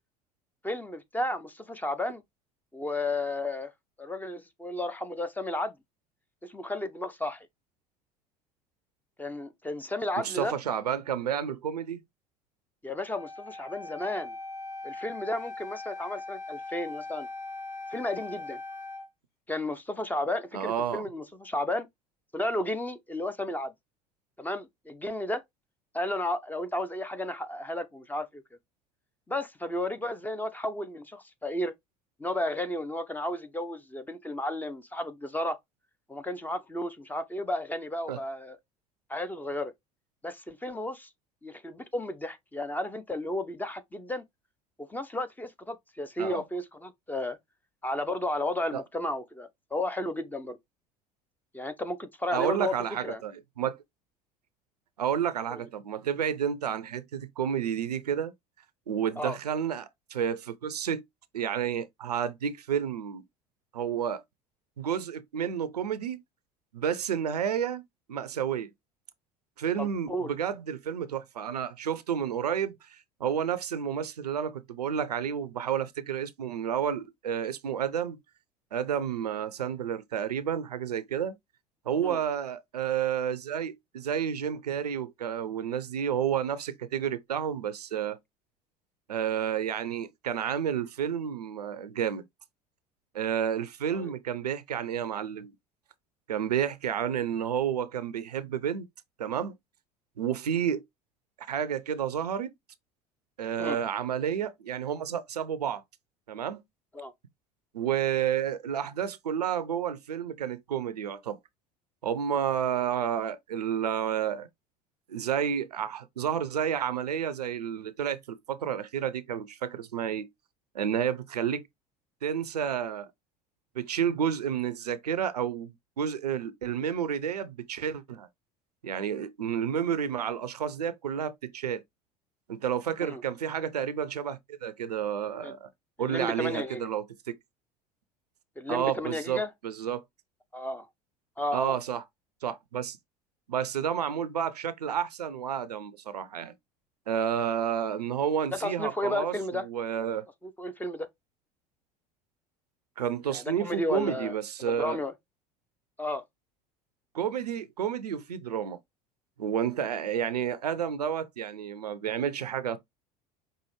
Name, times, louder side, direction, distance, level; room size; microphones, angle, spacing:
voice 1, 0.6-2.2 2.7-3.7 4.0-5.7 6.4-7.5 9.2-10.5 12.8-14.4 14.8-17.3 17.9-18.6 19.5-21.9 22.3-23.7 24.4-25.4 25.9-28.4 29.3-31.7 32.2-35.6 36.1-38.6 39.1-39.7 40.2-41.1 41.4-44.2 44.8-47.4 47.8-50.6 51.5-53.2 55.5-55.6 59.2-59.4 69.8-70.3 82.0-82.2 93.9-94.1 103.6-103.8 106.9-107.1 133.0-133.2 135.4-135.6 136.0-136.9 138.6-139.5 140.5-140.9 141.4-141.8 148.5-149.7 150.4-151.1 153.3-154.3 154.6-155.1 156.0-156.2, left 1 dB, 10° left, 0.5 m, -33 dB
voice 2, 10.2-12.0 20.5-21.0 38.1-38.2 46.2-46.4 48.7-48.8 52.3-53.8 55.0-58.3 58.9-61.0 61.3-63.2 63.7-64.2 64.8-66.2 66.7-67.8 68.1-68.7 69.6-78.2 78.7-81.4 81.9-88.2 89.1-92.2 93.1-95.5 96.3-98.9 99.2-99.5 100.2-100.8 101.5-102.5 103.4-105.8 106.3-106.6 107.7-111.4 112.0-114.5 115.1-120.3 120.7-121.6 122.2-123.1 123.7-128.3 128.8-131.8 132.5-135.7 136.0-137.0 138.7-140.0 141.5-142.0 142.4-143.0 143.5-146.5 147.1-150.3 153.0-155.0 157.1-158.8 159.4-162.8, right 8 dB, 80° right, 0.5 m, -30 dB
Wind instrument woodwind instrument, 13.1-19.1, left 2 dB, 60° left, 1.8 m, -40 dB
5.4 x 2.6 x 3.1 m
figure-of-eight pair, 65°, 20 cm